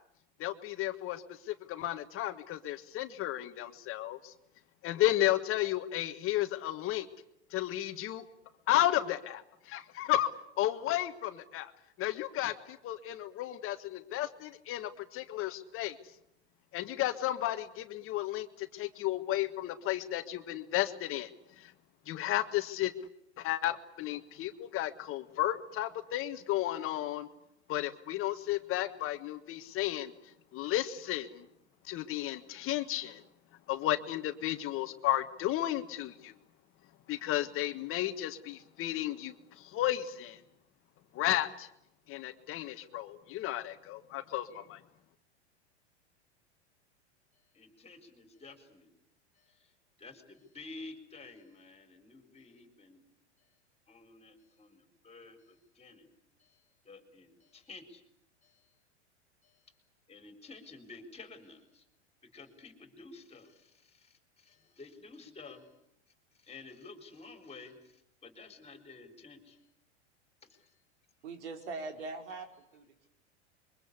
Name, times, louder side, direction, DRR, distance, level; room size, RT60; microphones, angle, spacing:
voice 1, 0.4-4.3 4.8-7.1 7.5-8.2 8.7-10.3 10.6-11.7 12.0-16.1 16.7-21.3 21.6-21.7 22.0-22.9 23.4-27.3 27.7-30.1 30.5-31.5 31.8-33.2 33.7-36.3 37.1-40.4 41.1-41.7 42.1-44.8, left 14 dB, 40° left, 9 dB, 1.6 m, -33 dB
voice 2, 47.5-48.9 49.4-49.7 50.0-53.0 53.9-56.1 56.4-58.0 58.4-58.7 59.4-59.6 60.1-61.8 62.3-65.7 66.4-69.7 70.4-70.7, left 3 dB, 20° left, 7 dB, 4.2 m, -52 dB
voice 3, 71.2-73.1, right 3 dB, 75° right, 5 dB, 4.7 m, -42 dB
27.0 x 23.5 x 8.4 m, 0.78 s
hypercardioid pair, 110°, 35 cm